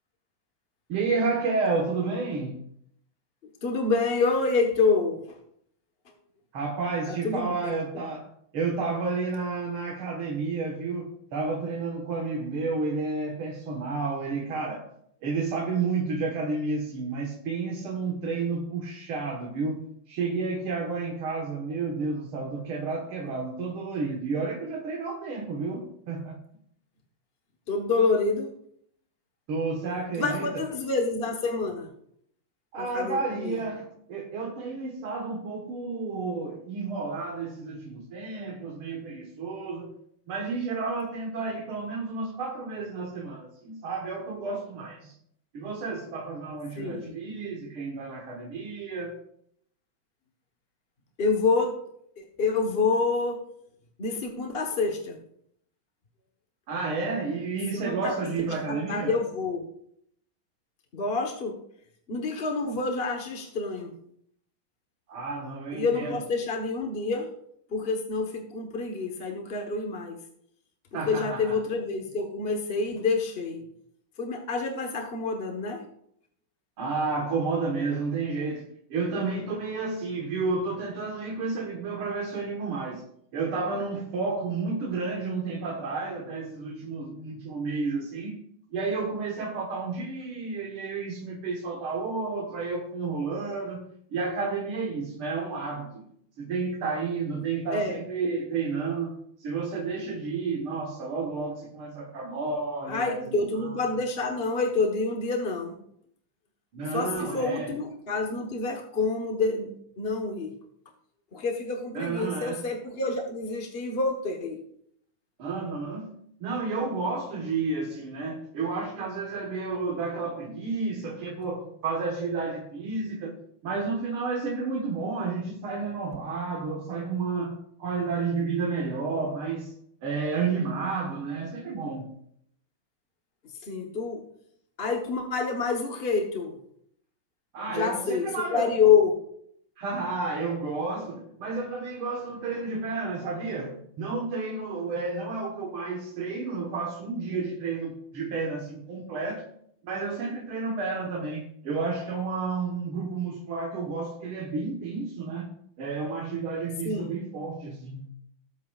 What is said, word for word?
E aí, Raquel, tudo bem? Tudo bem? Oi, Heitor. Rapaz, Tá te tudo falar, bem? eu, tá, eu tava ali na, na academia, viu? Tava treinando com um amigo meu, ele é personal, ele, cara, ele sabe muito de academia, assim, mas pensa num treino puxado, viu? Cheguei aqui agora em casa, meu Deus do céu, tô quebrado, quebrado, tô dolorido. E olha que eu já treino há um tempo, viu? Todo dolorido? Tô, você Tu vai acredita? quantas vezes na semana na Ah, academia? varia. Eu, eu tenho estado um pouco enrolado esses últimos tempos, meio preguiçoso, mas em geral eu tento ir pelo menos umas quatro vezes na semana, assim, sabe? É o que eu gosto mais. E você, você está fazendo alguma atividade Sim. física, indo na academia? Eu vou, eu vou de segunda a sexta. Ah, é? E, e você Segunda gosta a de ir para sexta à tarde academia? eu vou. Gosto. No dia que eu não vou, eu já acho estranho. Ah, não, eu E eu não posso entendo. deixar nenhum dia, porque senão eu fico com preguiça, aí não quero ir mais. Porque já teve outra vez que eu comecei e deixei. Fui me- a gente vai se acomodando, né? Ah, acomoda mesmo, não tem jeito. Eu também tô meio assim, viu? Eu tô tentando ir com esse amigo meu para ver se eu animo mais. Eu tava num foco muito grande um tempo atrás, até esses últimos último mês assim. E aí eu comecei a faltar um dia, e aí isso me fez faltar outro, aí eu fui enrolando. E a academia é isso, né? É um hábito. Você tem que estar indo, tem que estar É. sempre treinando. Se você deixa de ir, nossa, logo logo você começa a ficar mole, a Ai, Heitor, tu não desanimar. pode deixar não, Heitor, de um dia não. Só se Não, for o é. último caso, não tiver como de não ir. Porque fica com Não, não, preguiça. Eu é. sei porque eu já desisti e voltei. Aham. Não, e eu gosto de ir assim, né? Eu acho que às vezes é meio daquela preguiça, porque, pô, fazer atividade física, mas no final é sempre muito bom, a gente sai renovado, sai com uma qualidade de vida melhor, mais é, animado, né? É sempre bom. Sim, tu. Aí tu malha mais o quê, tu? Ah, Já eu sei, sempre malho. superior. Haha, eu gosto, mas eu também gosto do treino de perna, sabia? Não treino, é, não é o que eu mais treino, eu faço um dia de treino de perna assim completo, mas eu sempre treino perna também. Eu acho que é uma- um grupo muscular que eu gosto porque ele é bem intenso, né? É uma atividade física bem Sim. forte, assim.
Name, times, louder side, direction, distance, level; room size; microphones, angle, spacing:
voice 1, 0.9-2.6 6.5-8.3 8.5-14.9 15.2-19.8 20.1-26.4 29.5-30.6 32.7-39.9 40.3-45.1 45.5-49.1 56.7-59.2 65.1-66.2 70.9-71.6 76.8-83.0 83.3-88.4 88.7-93.8 94.1-96.0 96.4-103.9 106.7-107.7 111.9-112.6 115.4-116.1 116.4-123.4 123.6-129.7 130.0-132.1 137.5-138.7 139.8-149.5 149.8-155.5 155.8-158.1, right 4 dB, 85° right, 2.3 m, -31 dB
voice 2, 3.6-5.2 7.1-8.1 27.7-28.5 30.2-31.9 32.8-33.6 46.8-47.2 51.2-51.8 52.2-53.4 54.0-55.2 57.7-58.1 58.7-59.7 60.9-61.6 62.1-63.9 65.7-67.3 67.7-70.2 70.9-73.6 74.2-75.8 97.7-98.0 102.9-105.7 106.9-109.7 110.0-110.5 111.3-114.6 133.6-134.2 134.8-136.6 137.7-139.2 156.8-157.1, left 4 dB, 35° left, 1.1 m, -27 dB
19.0 x 8.8 x 2.4 m
omnidirectional pair, 2.3 m